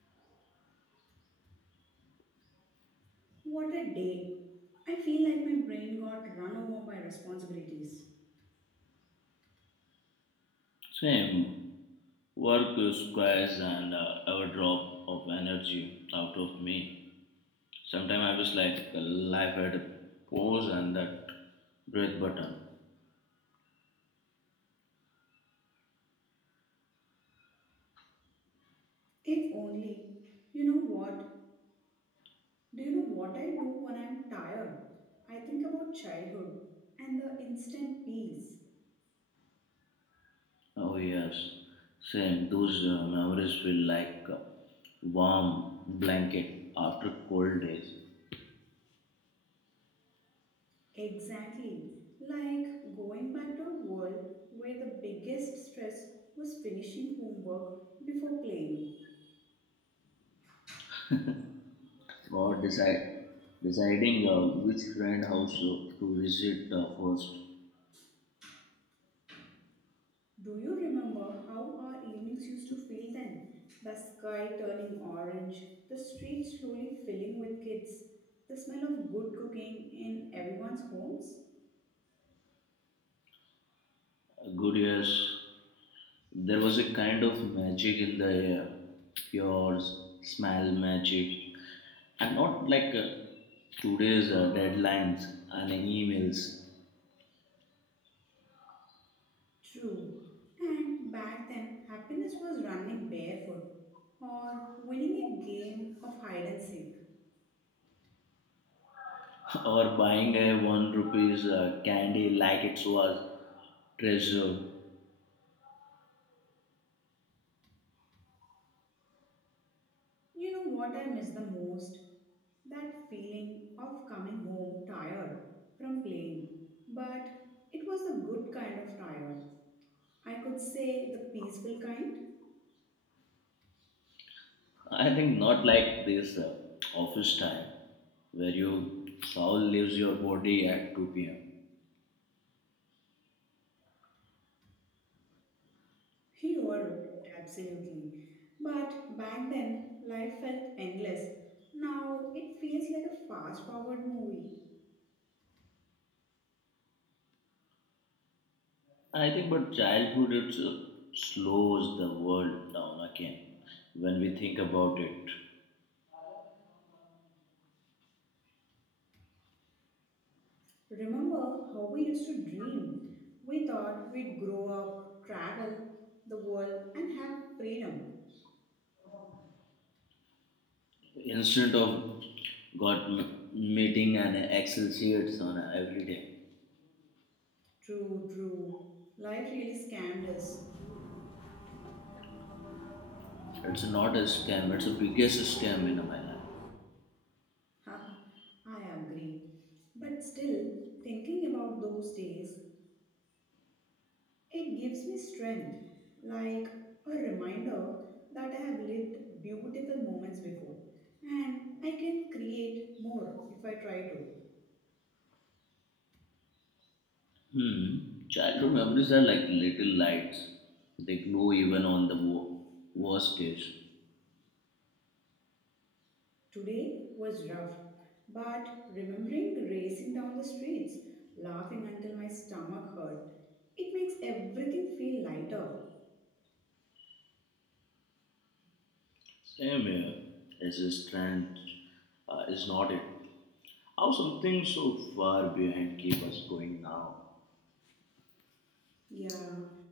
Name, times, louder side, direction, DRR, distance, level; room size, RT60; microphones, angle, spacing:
voice 1, 3.4-4.3 4.9-8.0 29.2-30.1 30.5-31.3 32.7-34.8 35.2-36.5 37.0-38.4 50.9-51.9 52.2-56.1 56.4-59.3 60.7-60.9 62.1-62.2 67.9-68.1 68.4-68.6 69.3-69.5 70.4-73.4 73.7-75.6 75.9-77.9 78.5-81.3 99.6-100.1 100.6-103.7 104.2-106.8 120.3-121.9 122.6-125.4 125.8-126.5 126.9-127.4 127.7-129.4 130.2-132.2 146.3-148.2 148.6-151.3 151.7-154.5 170.9-173.0 173.4-175.9 176.3-178.1 178.3-178.4 187.8-188.8 189.2-190.6 197.8-198.2 198.6-199.4 199.9-202.5 204.5-205.8 206.2-206.8 207.0-208.0 208.3-210.8 211.2-213.4 213.6-214.3 226.5-227.8 228.3-231.0 231.4-233.2 233.8-235.8 249.1-249.7, right 1 dB, 5° right, -7 dB, 2.4 m, -38 dB
voice 2, 10.9-11.5 12.4-16.9 17.8-19.9 20.3-21.2 21.9-22.6 40.8-41.6 42.0-44.4 45.0-46.5 46.7-47.9 60.9-61.4 62.3-63.0 63.6-67.3 84.4-85.5 86.0-86.1 86.3-88.7 89.3-90.0 90.2-91.9 92.2-93.2 93.7-96.5 109.0-113.7 114.0-114.7 115.6-115.7 134.3-134.4 134.9-137.7 138.3-141.4 159.1-160.8 161.1-163.4 163.7-165.4 166.1-166.4 179.0-179.4 181.2-182.1 182.3-186.3 193.6-196.4 198.4-198.5 217.5-218.0 218.3-220.5 221.0-222.4 222.9-223.7 239.5-240.1 240.6-241.8 242.3-243.1 244.0-247.1, left 4 dB, 80° left, 5 dB, 0.4 m, -30 dB
sound 1, 190.2-196.7, left 1 dB, 35° left, 1.0 m, -44 dB
11.0 x 3.8 x 3.4 m, 1.1 s
head